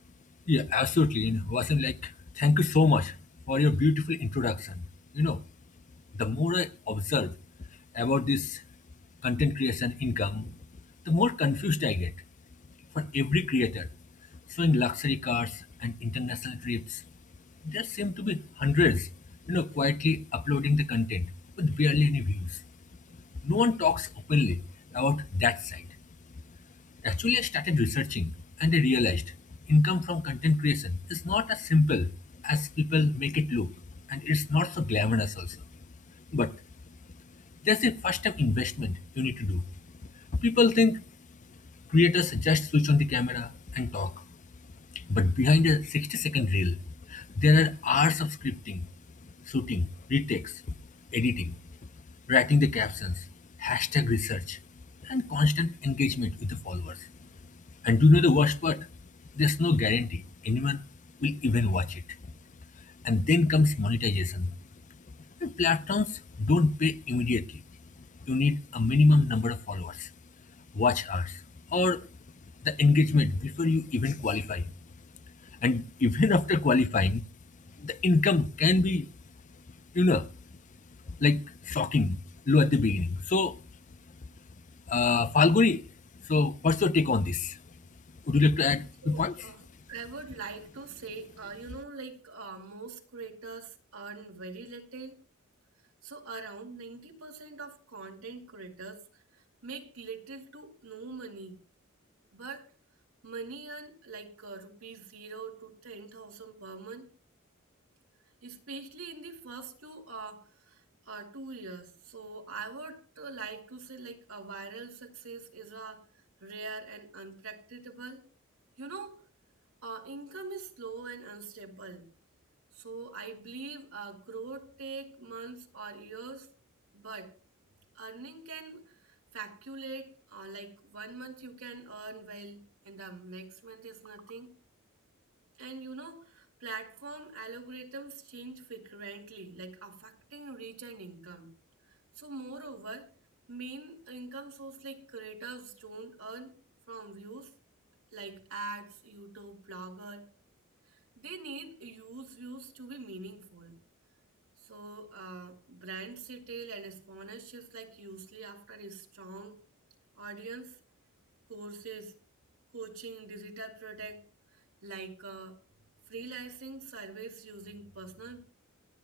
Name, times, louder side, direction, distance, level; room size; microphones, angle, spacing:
voice 1, 0.5-3.2 3.5-4.8 5.1-5.4 6.1-7.3 7.9-8.6 9.2-10.5 11.1-12.1 12.9-13.9 14.5-17.0 17.6-19.1 19.5-21.3 21.6-22.6 23.4-24.6 24.9-25.9 27.0-29.2 29.7-32.1 32.4-33.7 34.1-35.6 36.3-36.5 37.6-39.6 40.4-41.0 41.9-44.2 45.0-46.8 47.1-48.9 49.5-50.6 51.1-51.6 52.3-53.3 53.6-54.6 55.0-57.1 57.8-58.9 59.3-60.8 61.2-62.0 63.0-64.5 65.4-67.6 68.3-70.1 70.7-71.4 71.7-72.1 72.6-74.7 75.6-77.2 77.8-79.1 79.9-80.3 81.2-82.2 82.5-83.6 84.9-85.8 86.2-87.6 88.3-89.3, left 3 dB, 35° left, 0.5 m, -25 dB
voice 2, 89.0-95.2 96.0-101.6 102.3-102.7 103.2-107.1 108.4-116.1 116.4-118.2 118.8-119.2 119.8-122.1 122.7-126.5 126.9-127.3 127.9-134.5 135.6-141.5 141.9-143.1 143.5-146.6 146.9-147.5 148.1-150.3 150.9-153.8 154.6-159.6 160.2-160.8 161.5-162.2 162.7-164.2 164.5-165.6 166.1-168.4, right 3 dB, 80° right, 2.2 m, -43 dB
27.0 x 9.2 x 2.2 m
head